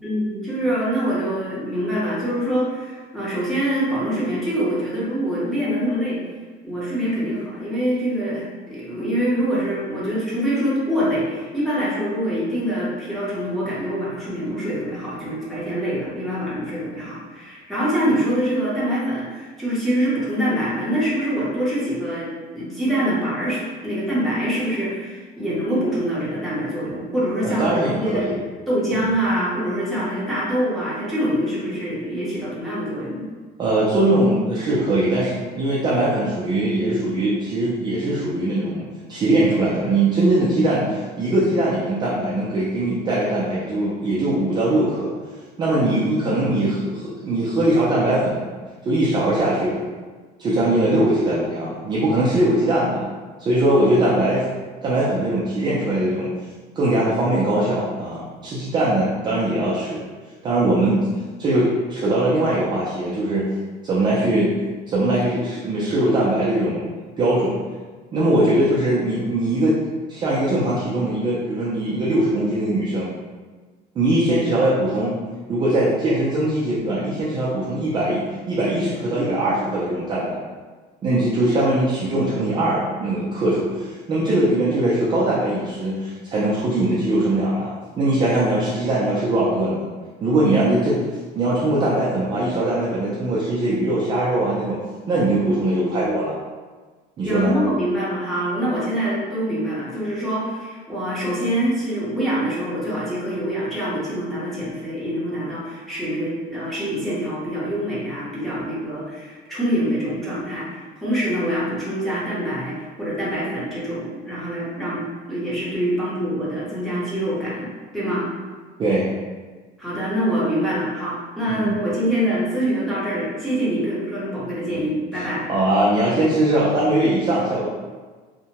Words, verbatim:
嗯，就是那我就明白了。就是说，呃，首先保证睡眠，这个我觉得如果练得那么累，我睡眠肯定好。因为这个呃，因为如果是我觉得除非说过累，一般来说如果一定的疲劳程度，我感觉我晚上睡眠能睡得特别好，就是白天累了，一般晚上能睡得特别好。然后像你说的这个蛋白粉，就是其实是补充蛋白嘛，那是不是我多吃几个呃鸡蛋的白儿是那个蛋白是不是也能够补充到这个蛋白作用？或者说像我呃当然也那个可以。豆浆啊，或者说像那个大豆啊，像这种是不是也起到同样的作用？呃，作用呃是可以，但是因为蛋白粉属于也是属于其实也是属于那种提炼出来的。你真正的鸡蛋，一个鸡蛋里面蛋白能给给你带来蛋白也就也就五到六克。那么你你可能你喝喝你喝一勺蛋白粉，就一勺下去，就将近了六个鸡蛋的量，你不可能吃六个鸡蛋吧？所以说，我觉得蛋白蛋白粉这种提炼出来的这种更加的方便高效啊。吃鸡蛋呢，当然也要吃，当然我们这就扯到了另外一个话题了，就是怎么来去怎么来去摄摄入蛋白的这种标准。那么我觉得就是你你一个像一个正常体重的一个，比如说你一个六十公斤的女生，你一天至少要补充，如果在健身增肌阶段，一天至少补充一百一百一十克到一百二十克的这种蛋白，那你就相当于体重乘以二那个克数。那么这个里面就得是高蛋白饮食才能促进你的肌肉生长啊。那你想想，你要吃鸡蛋，你要吃多少个呢？如果你要这你要通过蛋白粉的话，一勺蛋白粉再通过吃一些鱼肉、虾肉啊那种，那你就补充的就快活了。你说呢？有，那我明白了哈，那我现在都明白了。就是说我首先是无氧的时候，我最好结合有氧，这样我既能达到减肥，也能够达到使这个呃身体线条比较优美啊，比较那个充盈的这种状态。同时呢，我要补充一下蛋白或者蛋白粉这种，然后呢让也是对于帮助我的增加肌肉感，对吗？对。好的，那我明白了。好，那嗯。我今天的咨询就到这儿，谢谢你给我这么宝贵的建议，拜拜。好啊，你要坚持至少三个月以上效果。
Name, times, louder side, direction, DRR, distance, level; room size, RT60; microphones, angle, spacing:
voice 1, 0.0-6.2 6.6-28.3 28.7-33.3 97.2-115.0 115.3-118.3 119.8-125.5, equal, ahead, -9 dB, 0.7 m, -25 dB
voice 2, 27.4-28.4 28.9-29.1 33.6-45.1 45.6-48.4 48.8-49.8 50.4-53.1 53.4-54.5 54.8-56.3 56.8-60.0 60.4-61.1 61.4-63.5 63.8-64.5 64.9-66.9 67.2-67.6 68.1-69.8 70.1-73.1 74.0-75.1 75.5-80.4 81.0-89.8 90.2-91.0 91.4-94.8 95.1-96.4 97.2-97.5 118.8-119.1 121.5-121.7 125.1-127.7, right 1 dB, 25° right, -7 dB, 0.3 m, -21 dB
2.7 x 2.1 x 2.8 m, 1.4 s
cardioid pair, 165°, 18 cm